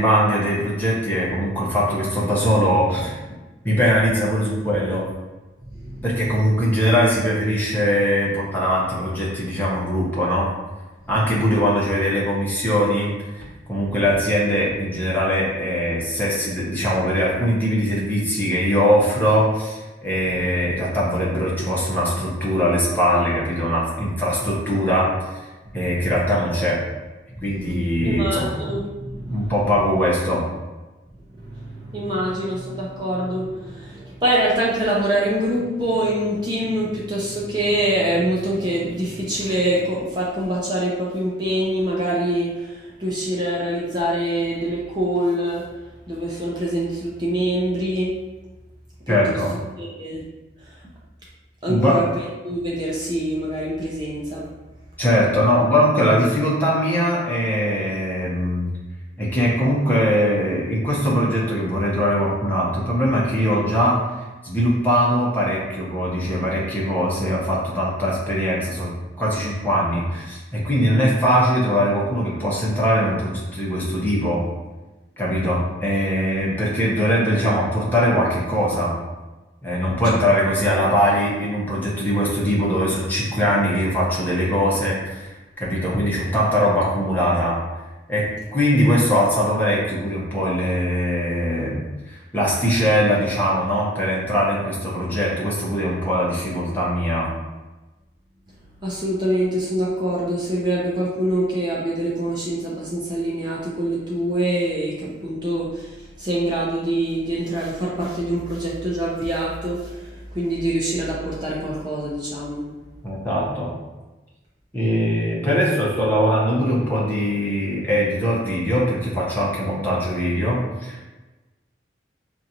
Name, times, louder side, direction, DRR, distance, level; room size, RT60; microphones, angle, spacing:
voice 1, 0.0-3.2 3.6-5.1 6.0-10.5 11.1-25.1 25.7-26.8 27.4-28.5 29.3-30.4 49.1-49.6 51.7-52.0 55.0-58.7 59.2-64.0 64.4-68.9 69.2-74.4 75.2-78.9 79.6-87.6 88.1-88.2 88.5-91.8 92.1-97.3 113.0-113.7 114.7-121.0, equal, 10° left, -6 dB, 1.0 m, -21 dB
voice 2, 5.7-6.5 20.3-20.5 25.7-26.1 27.4-29.5 31.4-45.7 46.1-48.1 49.1-49.4 49.8-50.2 50.6-50.8 51.6-54.4 98.8-112.7, right 1 dB, 25° right, -5 dB, 0.6 m, -25 dB
5.9 x 2.6 x 2.9 m, 1.1 s
head